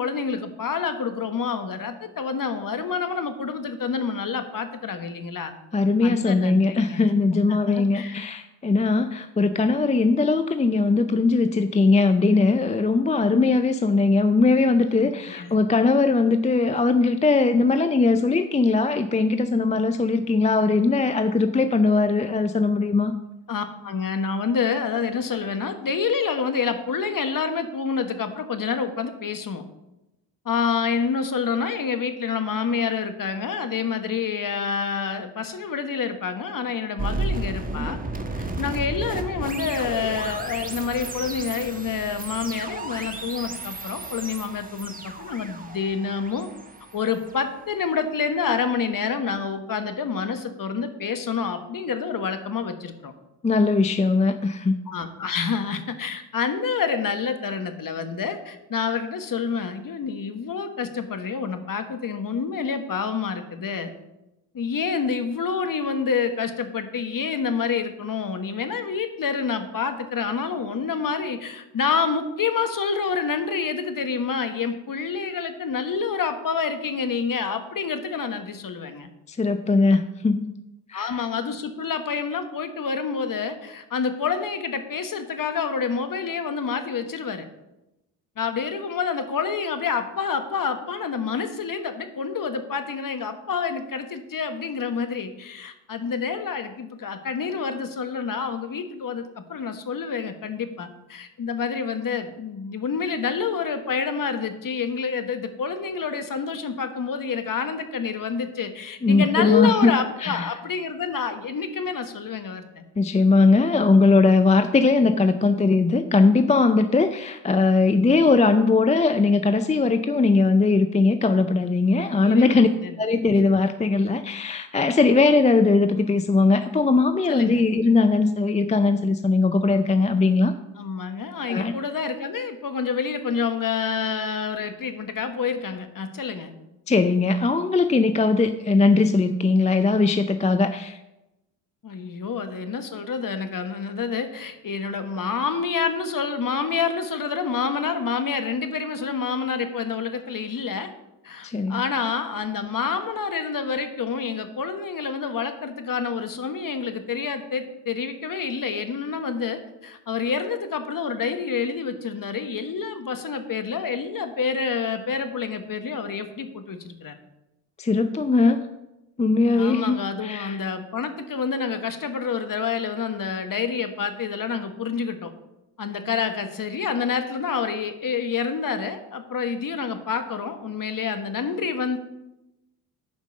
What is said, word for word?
குழந்தைங்களுக்கு பாலா குடுக்குறோமோ, அவங்க ரத்தத்த வந்து அவங்க வருமானமா நம்ம குடும்பத்துக்கு தந்து நம்ம நல்லா பார்த்துக்கிறாங்க இல்லைங்களா? அருமையா அந்த சொன்னீங்க. நன்றிங்க. நிஜமாவேங்க. ஏன்னா, ஒரு கணவர எந்த அளவுக்கு நீங்க வந்து புரிஞ்சு வச்சிருக்கீங்க அப்படின்னு ரொம்ப அருமையாவே சொன்னீங்க. உண்மையாவே வந்துட்டு சரிங்க. உங்க கணவர் வந்துட்டு அவங்ககிட்ட இந்த மாரிலாம் நீங்க சொல்லியிருக்கீங்களா? இப்ப என்கிட்ட சொன்ன மாரிலாம் சொல்லியிருக்கீங்களா? அவரு என்ன அதுக்கு ரிப்ளை பண்ணுவாரு? அத சொல்ல முடியுமா? ஆமாங்க. நான் வந்து அதாவது என்ன சொல்லுவேன்னா, டெய்லி நாங்க வந்து எல்லா புள்ளைங்க எல்லாருமே தூங்குனதுக்கு அப்புறம் கொஞ்ச நேரம் உட்காந்து பேசுவோம். ஆ இன்னும் சொல்றேன்னா, எங்க வீட்ல என்னோட மாமியாரும் இருக்காங்க. அதே மாதிரி அ பசங்க விடுதியில இருப்பாங்க. ஆனா, என்னோட மகள் இங்க இருப்பா. நாங்க எல்லாருமே வந்து அ இந்த மாரி குழந்தைங்க இவங்க மாமியார் இவங்கலாம் தூங்குனதுக்கப்புறம், குழந்தை மாமியார் தூங்குனதுக்கப்புறம் நாங்க தினமும் ஒரு பத்து நிமிடத்துலேருந்து அரை மணி நேரம் நாங்க உட்காந்துட்டு மனசு தொறந்து பேசணும் அப்படிங்கிறத ஒரு வழக்கமா வச்சிருக்கிறோம். நல்ல விஷயங்க. ஆ. அந்த ஒரு நல்ல தருணத்தில வந்து, நான் அவர்கிட்ட சொல்லுவேன், "ஐயோ! நீ இவ்ளோ கஷ்டப்படுறியே! உன்ன பார்க்கறதுக்கு எனக்கு உண்மையிலேயே பாவமா இருக்குது. ஏன் இந்த இவ்ளோ நீ வந்து கஷ்டப்பட்டு, ஏன் இந்த மாரி இருக்கணும்? நீ வேணா வீட்ல இரு, நான் பார்த்துக்கிறேன். ஆனாலும் உன்ன மாரி" நான் முக்கியமா சொல்ற ஒரு நன்றி எதுக்கு தெரியுமா? என் பிள்ளைகளுக்கு நல்ல ஒரு அப்பாவா இருக்கீங்க நீங்க, அப்படிங்கிறதுக்கு நான் நன்றி சொல்லுவேங்க. சிறப்புங்க. ஆமாங்க. அதுவும் சுற்றுலா பயம்லாம் போயிட்டு வரும்போது, அந்த குழந்தைங்க கிட்ட பேசுறதுக்காக அவருடைய மொபைலயே வந்து மாத்தி வச்சுருவாரு. அப்படி இருக்கும்போது அந்த குழந்தைங்க அப்படியே அப்பா, அப்பா, அப்பான்னு அந்த மனசுலேருந்து அப்படியே கொண்டு வந்து பார்த்தீங்கன்னா, எங்க அப்பாவ எனக்கு கிடைச்சிருச்சு அப்படிங்கிற மாதிரி. அந்த நேரம் எனக்கு இப்ப க கண்ணீர் வருது சொல்லணும்னா, அவங்க வீட்டுக்கு வந்ததுக்கப்புறம் நான் சொல்லுவேங்க கண்டிப்பா. இந்த மாதிரி வந்து ம் உண்மையிலே நல்ல ஒரு பயணமா இருந்துச்சு. எங்களுக்கு இது இந்த குழந்தைங்களுடைய சந்தோஷம் பார்க்கும்போது எனக்கு ஆனந்த கண்ணீர் வந்துச்சு. நீங்க நல்ல நிச்சயமா. ஒரு அப்பா அப்படிங்கிறத நான் என்னைக்குமே நான் சொல்லுவேங்க அவர்ட்ட. நிச்சயமாங்க. உங்களோட வார்த்தைகளே அந்த கலக்கம் தெரியுது. கண்டிப்பா வந்துட்டு, அ இதே ஒரு அன்போட நீங்க கடைசி வரைக்கும் நீங்க வந்து இருப்பீங்க. கவலைப்படாதீங்க. ஆனந்த இறைவனுக்கு கண்ணீராவே நன்றி. தெரியுது வார்த்தைகள்ல. அ சரி வேற ஏதாவது இத பத்தி பேசுவோங்க. அப்போ உங்க மாமியார் வந்து சொல்லுங்க. இருந்தாங்கன்னு சொ இருக்காங்கன்னு சொல்லி சொன்னீங்க. உங்க கூட இருக்காங்க அப்டிங்களா? ஆமாங்க. அ எங்க அ கூட தான் இருக்காங்க. இப்போ கொஞ்சம் வெளியில கொஞ்சம் அவங்க ஒரு ட்ரீட்மெண்ட்டுக்காக போயிருக்காங்க. ஆ சொல்லுங்க. சரிங்க. அவங்களுக்கு என்னைக்காவது நன்றி சொல்லியிருக்கீங்களா? ஏதாவது விஷயத்துக்காக? ஐயோ! அது என்ன சொல்றது? எனக்கு அந்த அதாவது என்னோட மாமியார்ன்னு சொல் மாமியார்ன்னு சொல்றத விட மாமனார், மாமியார் ரெண்டு பேருமே சொல்லுவேன். மாமனார் இப்போ இந்த உலகத்துல இல்ல. சரிங்க. ஆனா, அந்த மாமனார் இருந்த வரைக்கும் எங்க குழந்தைங்கள வந்து வளர்க்கறதுக்கான ஒரு சுமைய எங்களுக்கு தெரியாது தெ தெரிவிக்கவே இல்ல. என்னன்னா வந்து, அவர் இறந்ததுக்கு அப்புறம் தான் ஒரு டைரியில எழுதி வச்சிருந்தாரு. எல்லா பசங்க பேர்ல, எல்லா பேர பேர புள்ளைங்க பேர்லயும் அவர் எஃப்டி போட்டு வச்சிருக்கிறாரு. சிறப்புங்க. உண்மையாவே. ஆமாங்க. அதுவும் அந்த பணத்துக்கு வந்து நாங்க கஷ்டப்படுற ஒரு தருவாயில வந்து அந்த டைரிய பார்த்து இதெல்லாம் நாங்க புரிஞ்சுக்கிட்டோம். அந்த கரா கச்சேரி அந்த நேரத்துல தான் அவரு எ எ இறந்தாரு. அப்புறம் இதையும் நாங்க பார்க்குறோம். உண்மையிலேயே அந்த நன்றி வந்து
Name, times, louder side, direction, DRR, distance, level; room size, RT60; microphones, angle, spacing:
voice 1, 0.0-5.5 6.0-7.1 7.5-8.3 14.8-15.5 23.5-29.6 30.4-38.0 38.4-46.5 46.9-53.1 54.9-63.9 64.5-79.1 80.9-87.5 88.4-112.8 122.2-123.4 127.3-127.6 130.8-136.5 141.8-150.9 151.2-167.1 169.5-175.3 175.8-182.0, left 6 dB, 40° left, 8 dB, 1.4 m, -28 dB
voice 2, 5.7-23.2 53.4-54.8 79.3-80.5 80.9-81.2 109.0-109.9 110.2-110.5 113.0-122.7 123.0-130.5 131.5-131.7 136.9-141.0 151.4-151.8 167.8-168.6 169.2-170.0 170.2-170.6, left 3 dB, 15° left, 10 dB, 0.5 m, -20 dB
sound 1, 37.0-48.0, right 2 dB, 15° right, 1.3 m, -33 dB
9.3 x 5.2 x 6.4 m, 0.94 s
hypercardioid pair, 55°, 50 cm